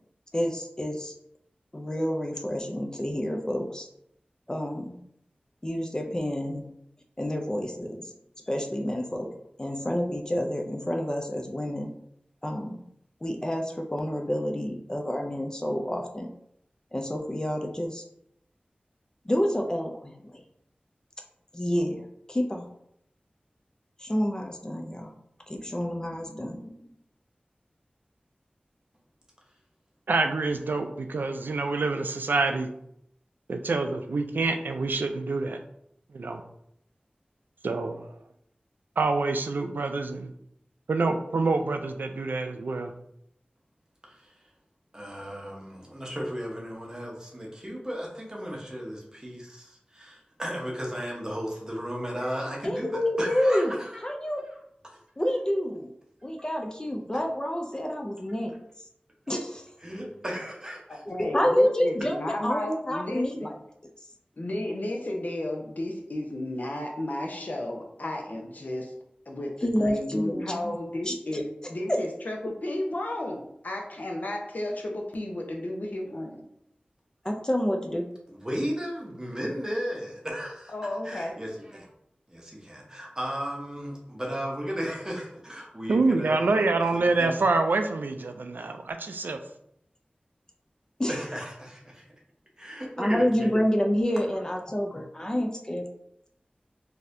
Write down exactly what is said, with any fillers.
It's, it's real refreshing to hear folks um, use their pen and their voices, especially menfolk, in front of each other, in front of us as women. Um, we ask for vulnerability of our men so often. And so for y'all to just do it so eloquently. Yeah, keep on. Show them how it's done, y'all. Keep showing them how it's done. I agree, it's dope because, you know, we live in a society that tells us we can't and we shouldn't do that, you know. So I always salute brothers and promote, promote brothers that do that as well. Um, I'm not sure if we have anyone else in the queue, but I think I'm going to share this piece because I am the host of the room and uh, I can do that. How you? We do. We got a queue. Black Rose said I was next. How you just jumping on top of me like this? Listen, Dale, this is not my show. I am just with the Green Group Hole. This is this is Triple P room. I cannot tell Triple P what to do with his room. I tell him what to do. Wait a minute. Oh, okay. Yes, you can. Yes, you can. Um, but uh, we're gonna. we're Ooh, gonna. Y'all know y'all don't live that far away from each other now. Watch yourself. I heard you bringing them here in October. I ain't scared.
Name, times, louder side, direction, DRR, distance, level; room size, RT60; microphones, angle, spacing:
voice 1, 0.3-1.1 1.7-3.9 4.5-5.0 5.6-6.7 7.2-8.1 8.5-9.3 9.6-11.9 12.4-12.8 13.2-16.3 16.9-18.0 19.3-20.4 21.5-22.7 24.0-25.1 25.5-26.8 52.6-53.8 54.0-54.4 55.2-55.9 56.2-58.5 59.3-59.6 61.3-63.5 69.6-70.4 71.1-71.4 71.9-72.0 77.2-78.1 91.0-91.2 93.0-95.9, equal, 25° left, 2 dB, 0.4 m, -28 dB
voice 2, 30.1-32.7 33.5-35.6 36.1-36.4 37.6-38.1 39.0-40.3 40.9-42.9 85.9-89.4, right 3 dB, 90° right, 6 dB, 0.3 m, -26 dB
voice 3, 44.9-54.0 59.3-59.4 59.8-60.8 78.3-80.7 81.0-81.9 82.3-87.4 91.1-92.1 92.6-93.5, equal, 20° right, -2 dB, 0.9 m, -35 dB
voice 4, 60.9-63.3 64.4-68.9 69.3-71.4 71.7-76.4 80.7-81.3, left 1 dB, 60° left, 1 dB, 0.7 m, -33 dB
3.9 x 2.7 x 2.6 m, 0.75 s
wide cardioid pair, 70°, 3 cm